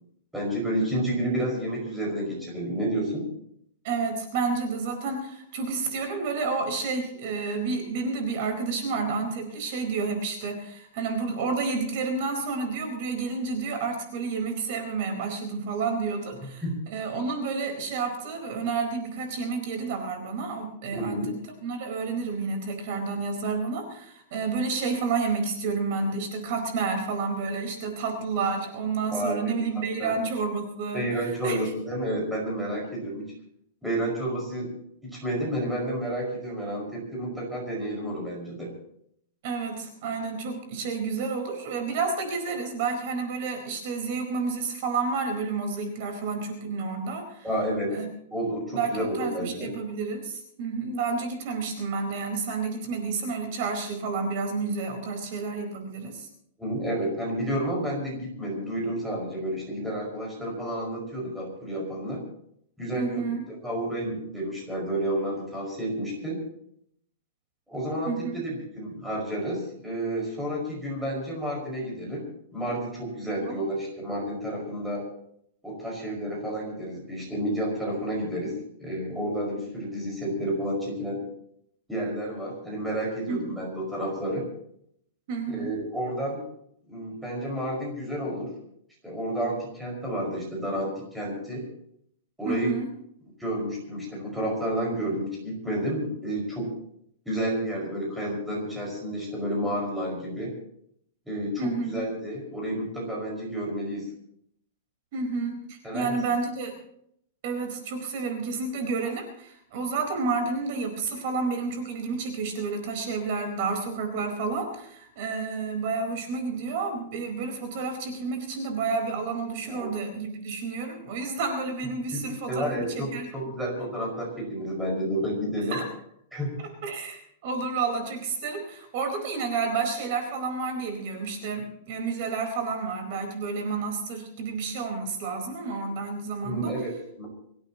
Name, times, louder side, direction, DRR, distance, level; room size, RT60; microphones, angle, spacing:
voice 1, 0.3-3.3 16.6-16.8 20.9-21.3 29.1-30.1 30.9-33.3 33.8-34.8 35.0-38.7 47.4-48.0 48.3-49.7 56.6-62.2 62.8-63.2 63.5-66.4 67.7-72.2 72.5-75.1 75.6-78.5 78.8-81.2 81.9-84.5 85.5-86.4 86.9-88.5 89.0-91.7 92.4-92.7 93.4-96.7 97.3-100.5 101.3-104.1 105.8-106.2 119.7-119.9 122.1-125.8 126.3-126.8 136.4-137.3, right 1 dB, ahead, -3 dB, 5.3 m, -30 dB
voice 2, 3.8-21.3 21.6-31.6 39.4-47.5 47.9-48.1 48.7-56.3 62.9-63.4 68.1-68.4 73.4-73.6 83.3-83.4 85.3-85.7 92.4-92.9 101.6-102.0 105.1-106.7 107.4-123.3 125.7-125.9 126.8-136.7, right 4 dB, 45° right, 4 dB, 4.4 m, -30 dB
25.0 x 16.0 x 3.0 m, 0.69 s
supercardioid pair, 175°, 0 cm